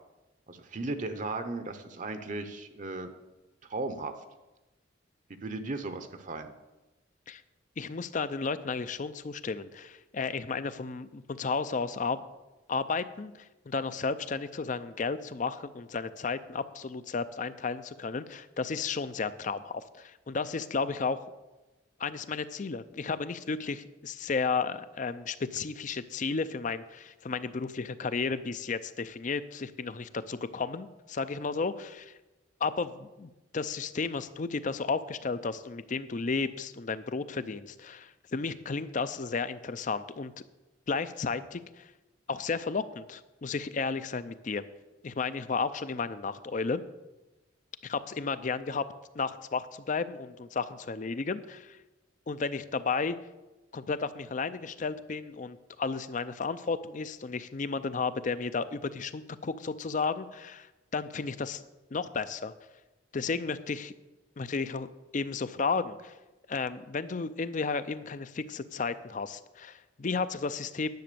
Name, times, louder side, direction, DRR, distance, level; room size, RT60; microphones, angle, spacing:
voice 1, 0.5-3.1 3.6-4.1 5.4-6.5, right 2 dB, 40° right, 9 dB, 0.8 m, -36 dB
voice 2, 7.8-12.2 12.7-21.3 22.0-32.1 32.6-40.4 40.9-41.9 42.3-44.6 45.0-46.8 47.8-48.8 49.2-51.8 52.3-53.2 53.7-61.6 61.9-62.5 63.1-63.9 64.4-66.1 66.5-70.9, left 4 dB, 40° left, 13 dB, 0.5 m, -33 dB
10.5 x 7.1 x 6.8 m, 1.1 s
head